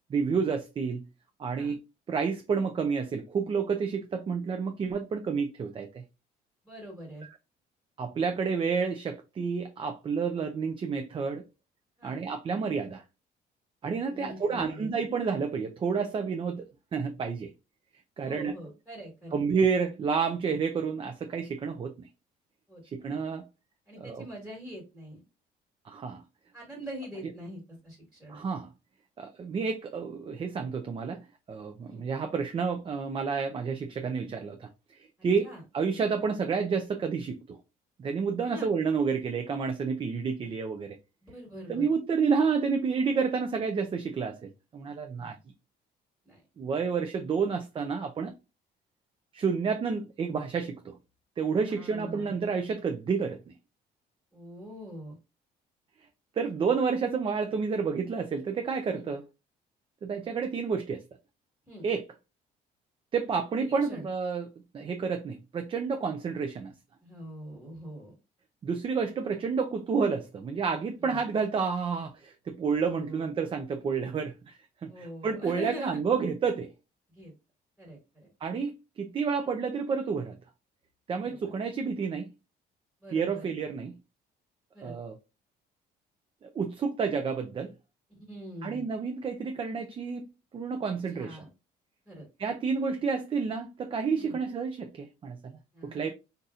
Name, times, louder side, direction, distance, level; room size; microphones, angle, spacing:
voice 1, 0.1-1.0 1.4-1.8 2.1-6.0 7.2-7.3 8.0-11.4 12.0-13.0 13.8-16.7 16.9-17.5 18.2-18.5 19.3-22.1 22.9-23.4 23.9-24.3 25.9-26.2 28.3-28.7 29.2-31.2 31.5-37.6 38.0-41.0 41.7-45.4 46.6-48.3 49.3-51.0 51.4-53.4 56.4-59.3 60.0-61.0 61.8-62.1 63.1-64.5 64.7-66.7 68.6-76.7 78.4-80.4 81.1-82.3 83.1-84.0 84.8-85.2 86.4-87.7 88.6-90.2 90.5-91.5 92.4-96.1, right 5 dB, 30° right, 0.4 m, -30 dB
voice 2, 6.6-7.2 12.0-12.2 14.1-14.9 18.2-19.4 22.7-23.1 23.9-25.2 26.5-28.4 31.9-32.0 35.4-35.6 38.5-38.7 41.2-41.9 45.1-45.3 46.2-46.4 51.6-52.3 54.3-55.2 58.9-59.1 61.7-61.8 63.6-64.1 67.0-68.1 71.0-71.2 72.8-73.3 74.9-76.0 77.1-77.3 77.8-78.3 81.2-81.4 83.0-83.5 84.7-84.9 88.3-88.8 91.1-91.5 92.0-92.2 94.1-94.4 95.7-96.1, equal, 5° right, 1.6 m, -43 dB
4.1 x 2.6 x 2.4 m
cardioid pair, 110°, 17 cm